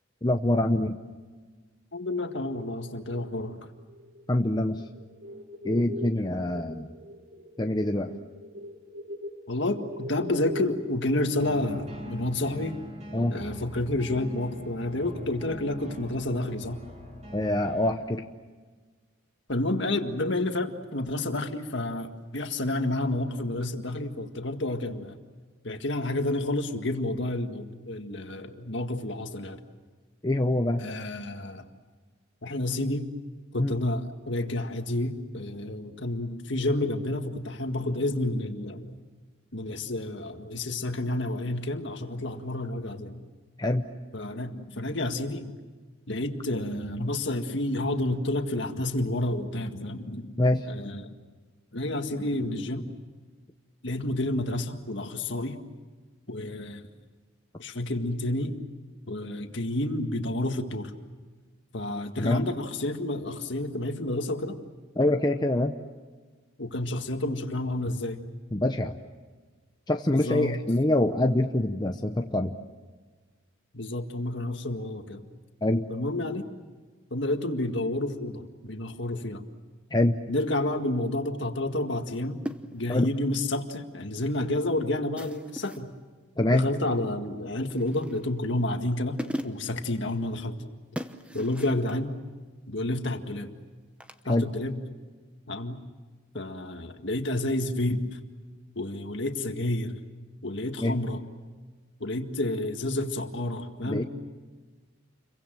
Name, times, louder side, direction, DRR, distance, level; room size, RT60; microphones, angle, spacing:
voice 1, 0.2-1.0 4.3-4.8 5.6-6.9 7.6-8.2 13.1-13.4 17.3-18.3 30.2-30.9 33.6-33.9 43.6-43.9 50.4-50.7 62.2-62.4 64.9-65.8 68.5-69.0 69.9-72.6 75.6-75.9 79.9-80.2 82.9-83.1 86.4-86.7 94.2-94.5 100.8-101.0 103.8-104.0, left 1 dB, 20° left, 5 dB, 0.8 m, -25 dB
voice 2, 1.9-3.7 5.7-5.8 9.5-12.8 13.3-16.8 19.5-25.1 25.6-29.6 30.8-31.7 32.4-33.1 33.5-39.0 39.5-43.2 44.1-45.6 46.1-50.3 50.7-51.1 51.7-52.9 53.8-55.6 56.3-56.8 57.6-58.6 59.1-60.9 61.7-64.6 66.6-68.2 70.1-70.6 73.7-75.3 75.9-76.5 77.1-79.4 80.3-82.4 82.7-85.9 86.5-90.6 91.3-92.2 92.7-93.5 94.3-94.8 95.5-95.8 96.3-98.1 98.8-100.0 100.4-101.2 102.0-104.0, left 1 dB, 60° left, 6 dB, 1.9 m, -30 dB
sound 1, 2.3-10.9, left 1 dB, 70° right, 2.8 m, -42 dB
sound 2, 11.4-17.9, equal, 30° right, 5.2 m, -42 dB
sound 3, 82.5-83.1 85.2-85.9 87.7-88.3 88.9-89.0 89.2-89.8 91.0-92.0 94.0-94.2, equal, 5° right, 0.9 m, -38 dB
29.0 x 23.5 x 7.6 m, 1.4 s
head